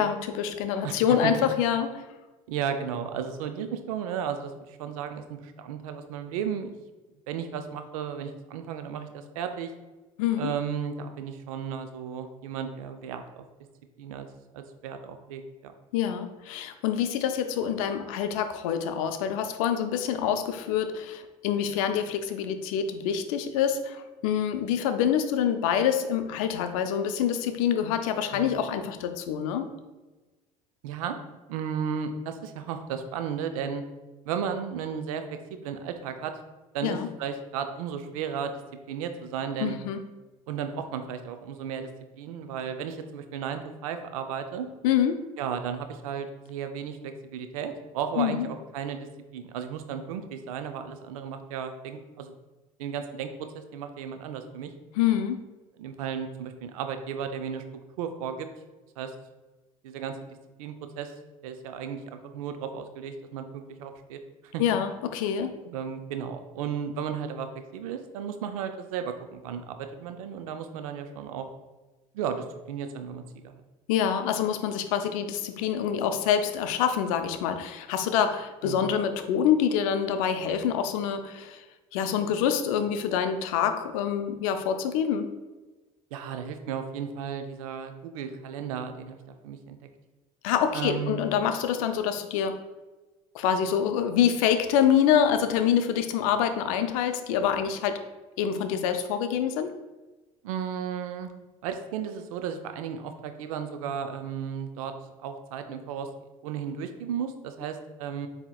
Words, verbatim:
Ja, typisch Generation einfach, ja. Ja, genau. Also, so in die Richtung, ne? Also, das würde ich schon sagen, ist ein Bestandteil aus meinem Leben. Ich wenn ich was mache wenn ich was anfange, dann mache ich das fertig. Mhm. Ähm, da bin ich schon also jemand, der Wert auf Disziplin als als Wert auch legt, ja. Ja. Und wie sieht das jetzt so in deinem Alltag heute aus? Weil du hast vorhin so ein bisschen ausgeführt, inwiefern dir Flexibilität wichtig ist. Hm, wie verbindest du denn beides im Alltag? Weil so ein bisschen Disziplin gehört ja wahrscheinlich auch einfach dazu, ne? Ja, hm, das ist ja auch das Spannende, denn wenn man einen sehr flexiblen Alltag hat, dann ist es Ja. vielleicht gerade umso schwerer, diszipliniert zu sein, denn Mhm. und dann braucht man vielleicht auch umso mehr Disziplin, weil wenn ich jetzt zum Beispiel nine to five arbeite, Mhm. ja, dann habe ich halt sehr wenig Flexibilität, brauche aber eigentlich auch Mhm. keine Disziplin. Also, ich muss dann pünktlich sein, aber alles andere macht ja Denk also, den ganzen Denkprozess, den macht ja jemand anders für mich. Mhm. In dem Fall 'n zum Beispiel 'n Arbeitgeber, der mir 'ne Struktur vorgibt. Das heißt, dieser ganze Disziplinprozess, der ist ja eigentlich einfach nur drauf ausgelegt, dass man pünktlich aufsteht. Ja, okay. Ähm, genau. Und wenn man halt aber flexibel ist, dann muss man halt das selber gucken, wann arbeitet man denn? Und da muss man dann ja schon auch, ja, diszipliniert sein, wenn man Ziele hat. Ja, also muss man sich quasi die Disziplin irgendwie auch selbst erschaffen, sage ich mal. Hast du da Mhm. besondere Methoden, die dir dann dabei helfen, auch so 'ne ja, so 'n Gerüst irgendwie für deinen Tag, ähm, ja, vorzugeben? Ja, da hilft mir auf jeden Fall dieser Google-Kalender, den habe ich da für mich entdeckt. Ah, okay. Und und Ähm da machst du das dann so, dass du dir quasi so, äh, wie Fake-Termine, also Termine für dich zum Arbeiten einteilst, die aber eigentlich halt eben von dir selbst vorgegeben sind? Hm, weitestgehend ist es so, dass ich bei einigen Auftraggebern sogar, ähm, dort auch Zeiten im Voraus ohnehin durchgeben muss. Das heißt, ähm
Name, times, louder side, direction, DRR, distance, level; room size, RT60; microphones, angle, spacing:
voice 1, 0.0-2.1 10.2-10.5 15.9-29.7 36.8-37.1 39.6-40.0 44.8-45.2 48.2-48.5 55.0-55.4 64.6-65.5 73.9-81.6 81.9-85.3 90.4-92.6 93.3-98.0 98.4-99.7, left 8 dB, 75° left, 9 dB, 0.5 m, -26 dB
voice 2, 0.8-1.3 2.5-6.7 7.3-9.7 10.4-13.5 14.0-14.3 14.5-15.7 28.3-28.5 30.8-31.2 31.5-33.8 34.3-36.3 36.7-38.6 38.9-39.8 40.5-44.7 45.4-52.3 52.8-53.3 53.5-54.7 55.8-57.6 58.0-58.5 59.0-59.1 59.8-60.2 60.6-61.1 61.4-64.2 64.5-64.6 65.6-71.5 72.1-73.6 78.6-78.9 86.1-89.8 90.7-91.3 100.4-101.3 101.6-104.9 105.2-106.1 106.4-108.3, right 7 dB, 80° right, 8 dB, 0.4 m, -34 dB
7.3 x 2.8 x 2.3 m, 1.2 s
hypercardioid pair, 70°, 18 cm